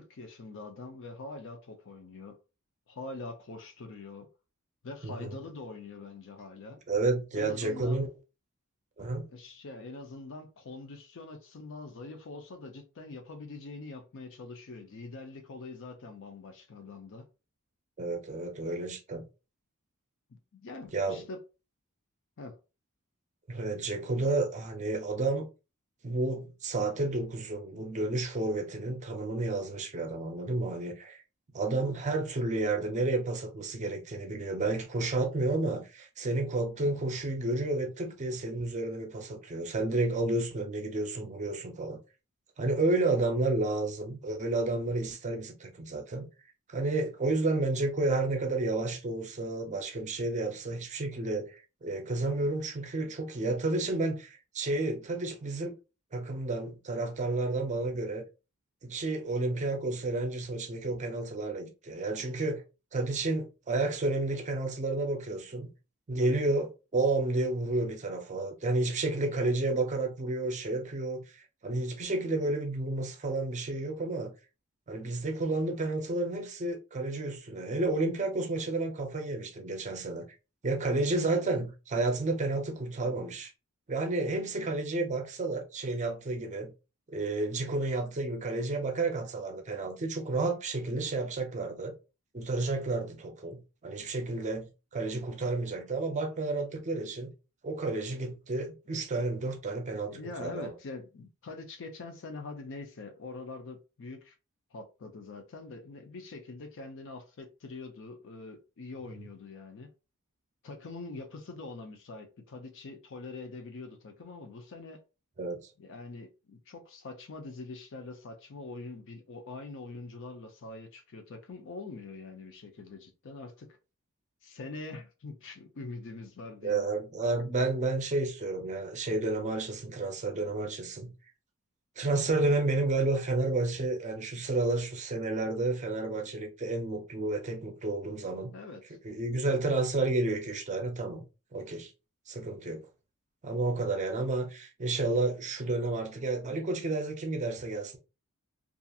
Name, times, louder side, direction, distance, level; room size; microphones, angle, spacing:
voice 1, 0.0-2.4 2.9-4.3 4.8-6.8 7.3-8.0 9.3-17.3 20.3-21.4 22.4-22.6 99.1-99.3 100.1-104.3 104.7-109.9 110.6-115.0 115.8-123.8 124.4-126.9 138.5-139.0, left 3 dB, 60° left, 0.5 m, -44 dB
voice 2, 5.0-5.4 6.9-8.1 9.0-9.3 18.0-19.2 20.9-21.3 23.5-25.5 26.0-31.2 31.5-42.0 42.6-46.3 46.7-55.7 56.1-58.2 58.8-62.6 62.9-65.7 66.1-74.3 74.9-80.3 80.6-83.5 83.9-86.7 87.1-91.9 92.3-94.7 94.9-97.3 97.6-100.7 115.4-115.7 126.6-131.1 132.0-138.5 139.0-141.2 141.5-141.9 142.3-142.8 143.4-148.0, right 2 dB, 35° right, 0.5 m, -31 dB
2.8 x 2.4 x 2.3 m
head